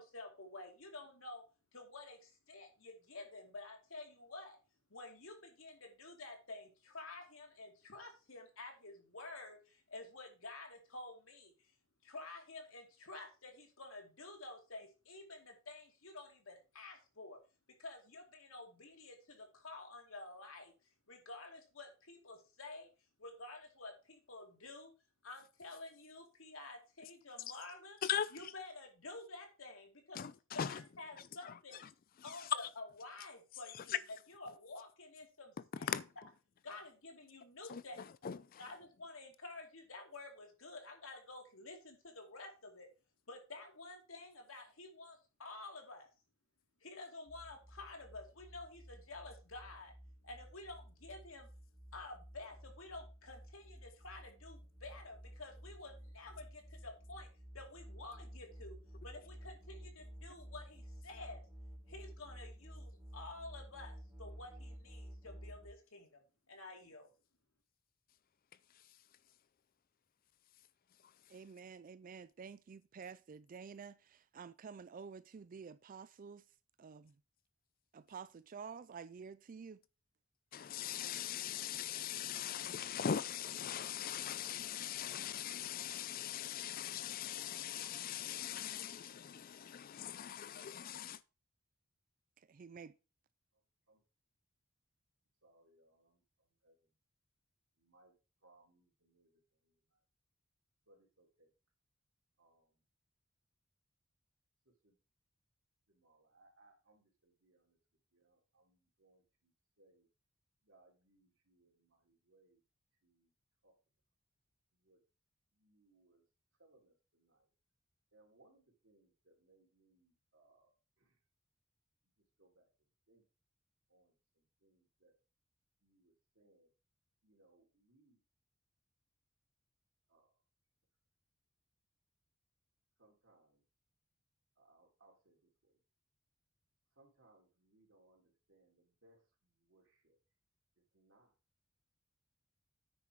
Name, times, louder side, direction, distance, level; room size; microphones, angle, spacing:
voice 1, 0.0-1.4 1.7-4.6 4.9-11.5 12.0-17.4 17.8-20.7 21.1-22.9 23.2-24.9 25.2-28.0 28.3-30.2 30.5-31.8 32.2-34.0 34.3-35.9 36.6-38.0 38.6-42.9 43.3-46.1 46.8-49.9 50.2-51.5 51.9-57.3 57.5-58.8 59.0-61.4 61.9-66.2 66.5-67.1, left 2 dB, 80° left, 2.7 m, -51 dB
voice 2, 28.0-28.5 30.1-30.8 31.2-31.9 32.2-32.6 33.7-34.0 35.7-36.1 37.7-38.7 68.7-69.0 71.0-71.4 80.5-91.2, left 9 dB, 45° left, 0.4 m, -40 dB
sound 1, 47.3-65.7, equal, 10° right, 3.1 m, -53 dB
voice 3, 71.3-76.4 76.8-77.1 77.9-79.8 92.5-92.9, right 6 dB, 40° right, 0.4 m, -50 dB
voice 4, 93.5-94.0 95.4-97.0 97.7-98.2 98.4-100.0 100.9-101.5 102.4-102.8 104.6-105.0 105.9-107.8 108.1-110.1 110.6-112.6 113.0-113.3 113.6-113.7 114.7-115.0 115.5-116.2 116.6-117.5 118.1-120.7 121.0-121.2 122.2-123.2 123.9-125.2 125.8-126.7 127.2-128.2 130.1-130.4 133.0-133.6 134.5-135.8 136.9-140.2 140.8-141.3, right 2 dB, 65° right, 3.1 m, -70 dB
9.4 x 5.7 x 4.7 m
head